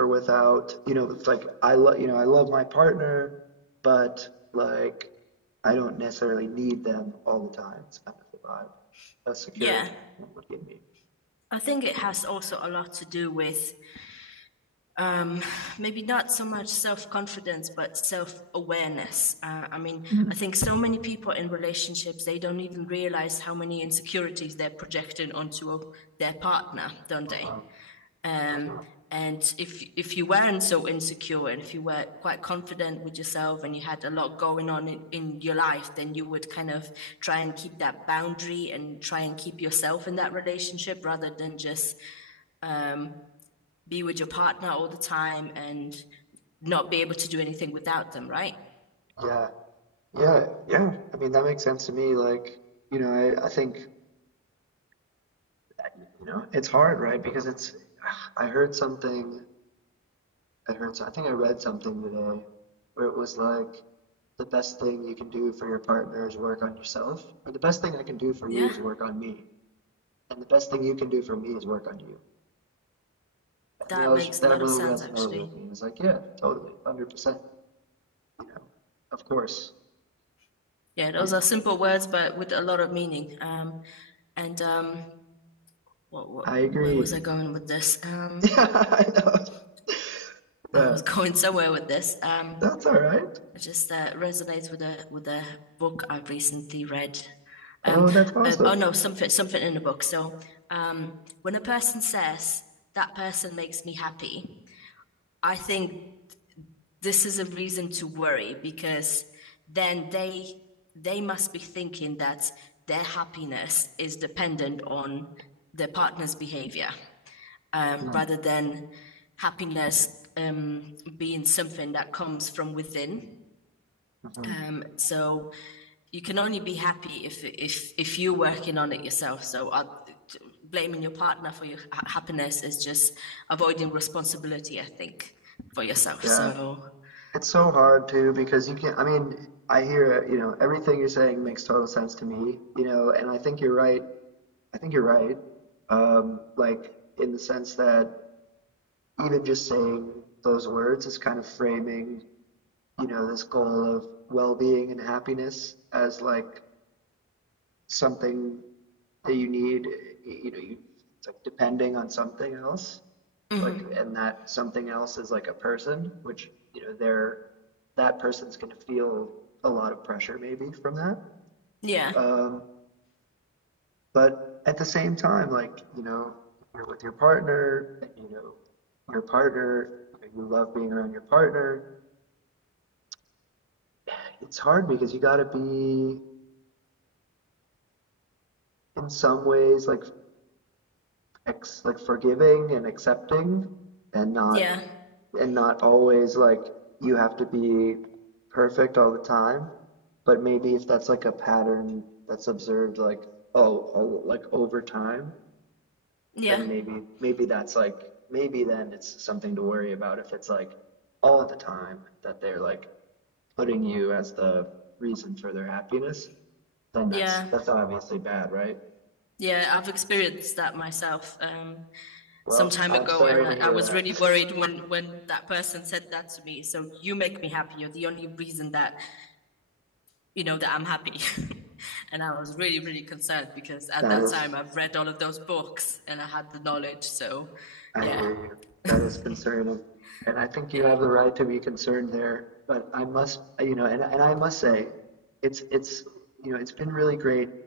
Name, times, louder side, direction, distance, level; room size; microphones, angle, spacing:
voice 1, 0.0-3.3 3.8-4.3 4.5-4.9 5.6-7.8 8.4-8.7 9.3-9.8 10.5-10.8 20.1-20.3 27.3-27.6 28.7-28.8 49.2-49.5 50.1-52.4 52.9-53.8 55.8-55.9 56.2-57.7 58.0-59.4 60.7-62.4 63.0-63.7 64.5-67.2 67.5-69.4 70.3-72.2 73.8-77.4 78.5-78.6 79.3-79.7 81.2-81.3 86.4-87.2 88.4-89.5 89.9-90.3 90.7-91.0 92.6-93.3 97.9-98.7 118.0-118.2 124.4-124.6 136.2-136.5 137.3-139.4 139.7-144.0 144.8-145.4 145.9-146.8 147.2-148.1 149.2-152.2 153.0-154.0 154.3-156.4 157.9-158.6 159.2-160.8 161.2-161.3 161.6-163.0 163.6-166.5 166.7-167.3 168.0-169.3 169.6-171.2 172.1-172.6 174.1-174.3 174.6-176.3 176.7-177.8 178.2-178.5 179.1-179.9 180.2-181.8 184.1-186.2 189.0-190.0 191.5-193.6 194.1-194.6 195.3-196.6 197.0-198.0 198.5-199.7 200.3-203.2 203.5-205.3 206.5-207.9 208.3-210.7 211.2-212.0 212.2-212.8 213.6-214.7 215.0-216.3 216.9-218.8 222.5-224.0 234.0-234.3 237.9-238.5 238.9-239.8 240.2-242.4 242.7-244.9 245.4-246.0 246.4-247.5, right 3 dB, 55° right, 0.9 m, -24 dB
voice 2, 9.6-9.9 11.5-14.4 15.0-28.7 29.1-42.4 42.6-43.1 43.9-46.0 46.6-48.5 68.5-68.8 73.9-75.4 81.0-84.1 84.4-85.0 86.1-86.5 86.8-88.5 90.7-92.6 93.6-101.1 101.4-102.6 102.9-104.9 105.4-105.9 106.6-106.7 107.0-110.5 110.9-115.2 115.7-120.1 120.4-123.2 124.4-136.8 137.0-137.3 163.5-163.8 171.8-172.2 194.5-194.8 206.3-206.7 217.1-217.5 219.4-222.2 222.5-229.3 230.4-231.5 231.8-238.3 238.8-239.3 240.0-240.3 240.7-240.8, left 4 dB, 70° left, 1.6 m, -29 dB
28.5 x 23.0 x 8.3 m
head